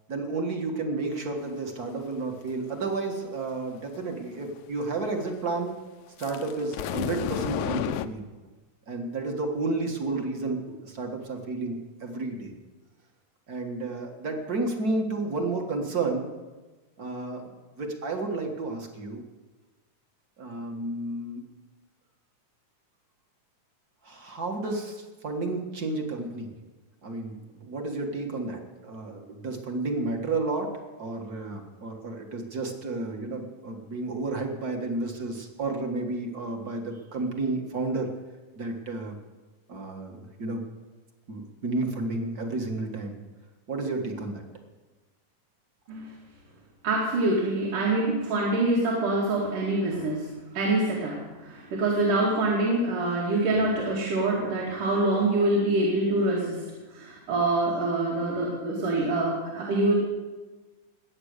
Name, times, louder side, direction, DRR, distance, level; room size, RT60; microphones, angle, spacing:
voice 1, 0.1-5.7 6.2-8.3 8.9-12.5 13.5-16.3 17.0-17.5 17.8-19.2 20.4-21.4 24.0-26.5 27.0-38.1 38.5-39.1 39.7-40.6 41.3-43.2 43.7-44.4, right 3 dB, 40° right, 3 dB, 1.4 m, -31 dB
sound 1, 6.2-8.1, left 12 dB, 80° left, 1.7 m, -31 dB
voice 2, 46.8-56.6 56.9-60.0, right 2 dB, 65° right, -4 dB, 4.1 m, -25 dB
21.0 x 8.8 x 6.6 m, 1.2 s
omnidirectional pair, 3.9 m